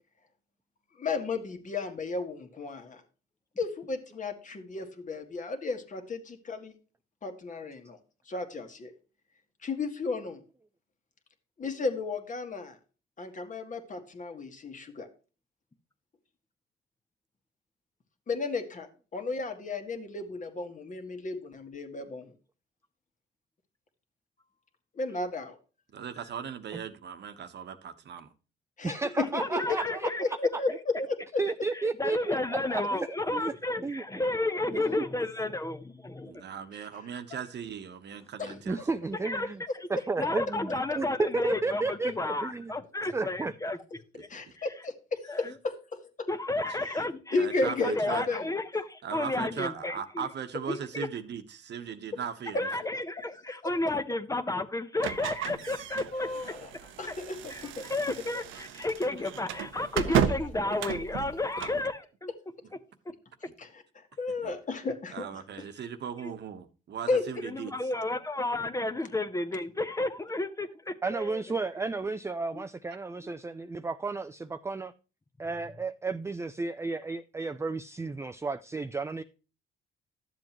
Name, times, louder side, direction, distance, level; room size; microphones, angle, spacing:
voice 1, 0.9-3.0 3.6-6.7 7.2-8.0 8.2-8.9 9.6-10.4 11.6-12.8 13.2-15.1 18.3-22.3 24.9-25.6 28.8-31.4 36.7-37.1 38.4-38.6 44.3-46.3 46.8-47.1 47.3-48.5 52.8-52.9 53.6-53.7 56.1-56.7 57.0-57.8 60.1-60.2 60.7-60.8 63.6-65.4 67.1-67.2 71.1-71.4, left 3 dB, 40° left, 1.8 m, -34 dB
voice 2, 25.9-28.3 36.2-38.8 46.7-46.9 47.4-48.2 49.0-52.6 64.4-64.5 65.1-67.7, right 7 dB, 60° right, 1.1 m, -38 dB
voice 3, 28.8-30.1 31.4-33.5 33.8-34.0 34.7-35.1 38.7-39.6 39.9-41.1 41.3-42.7 43.1-43.5 71.0-74.9 75.4-79.2, right 3 dB, 15° right, 0.4 m, -33 dB
voice 4, 29.4-30.3 31.7-36.4 37.1-37.2 39.2-39.5 40.2-43.8 44.2-44.3 44.6-44.7 45.3-45.5 46.3-47.4 47.6-50.3 50.7-51.1 52.5-56.3 57.1-57.2 57.5-62.3 67.4-70.9 72.5-72.6 73.2-73.3, left 2 dB, 15° left, 0.8 m, -32 dB
sound 1, 55.0-61.9, right 8 dB, 85° right, 0.8 m, -34 dB
12.0 x 7.5 x 3.0 m
cardioid pair, 90°, 20 cm